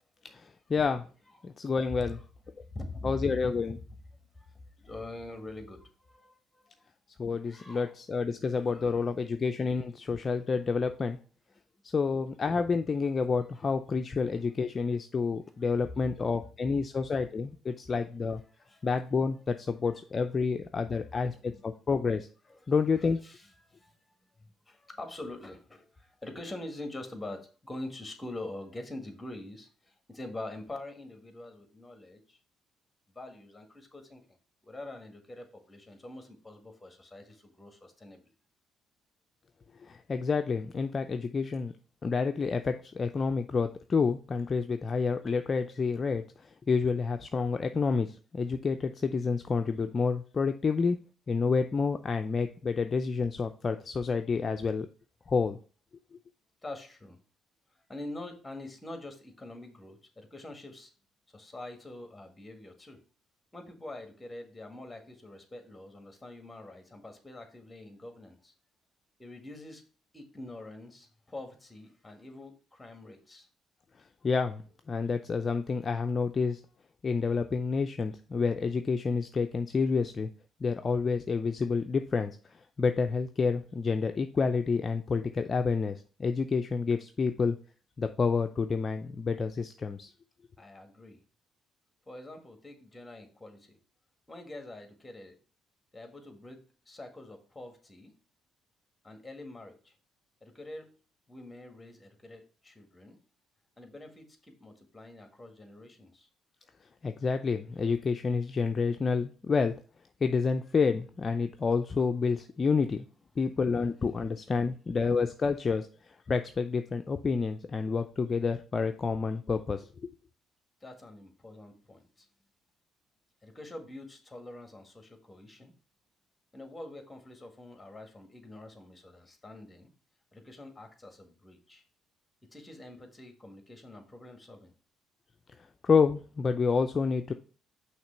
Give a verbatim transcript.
Yeah, it's going well. How's your day going? Doing really good. So this, let's uh, discuss about the role of education in social de- development. So I have been thinking about how crucial education is to development of any society. It's like the backbone that supports every other aspect of progress. Don't you think? Absolutely. Education isn't just about going to school or getting degrees, it's about empowering individuals with knowledge, values, and critical thinking. Without an educated population, it's almost impossible for a society to grow sustainably. Exactly. In fact, education directly affects economic growth too. Countries with higher literacy rates usually have stronger economies. Educated citizens contribute more productively, innovate more, and make better decisions of- for the society as well whole. That's true. And, it not, and it's not just economic growth, education shapes societal uh, behavior too. When people are educated, they are more likely to respect laws, understand human rights, and participate actively in governance. It reduces ignorance, poverty, and even crime rates. Yeah, and that's uh, something I have noticed in developing nations where education is taken seriously. There always a visible difference. Better healthcare, gender equality, and political awareness. Education gives people the power to demand better systems. I agree. For example, take gender equality. When girls are educated, they're able to break cycles of poverty and early marriage. Educated women raise educated children, and the benefits keep multiplying across generations. Exactly. Education is generational wealth. It doesn't fade and it also builds unity. People learn to understand diverse cultures, respect different opinions, and work together for a common purpose. That's an important point. Education builds tolerance and social cohesion. In a world where conflicts often arise from ignorance or misunderstanding, education acts as a bridge. It teaches empathy, communication, and problem solving. True, but we also need to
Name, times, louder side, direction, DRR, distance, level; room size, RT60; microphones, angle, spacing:
voice 1, 0.3-1.1 1.4-2.2 3.0-3.8 7.2-11.2 11.8-18.4 18.8-22.3 22.7-23.2 39.8-41.7 42.0-46.2 46.7-51.0 51.3-54.9 55.3-55.6 74.2-74.6 74.9-76.6 77.0-80.3 80.6-82.4 82.8-87.6 88.0-90.1 107.0-109.7 110.2-113.0 113.4-115.9 116.3-119.9 135.8-137.3, left 5 dB, 40° left, 7 dB, 0.4 m, -29 dB
voice 2, 2.7-3.8 4.4-6.8 7.4-8.0 8.6-9.1 15.3-15.4 15.6-15.9 18.5-18.9 20.3-20.4 21.3-21.6 22.6-23.9 24.7-32.4 33.2-34.4 34.6-38.3 56.6-57.2 57.9-60.9 61.3-63.0 63.5-68.5 69.2-69.8 70.1-73.5 90.6-91.2 92.1-93.8 94.3-95.4 95.9-96.6 96.9-98.1 99.0-99.9 100.4-100.9 101.3-103.2 103.8-106.3 120.8-122.3 123.4-125.7 126.5-129.9 130.3-131.8 132.5-134.7, left 2 dB, 15° left, 5 dB, 1.7 m, -45 dB
5.8 x 3.3 x 5.7 m, 0.38 s
supercardioid pair, 65°, 0 cm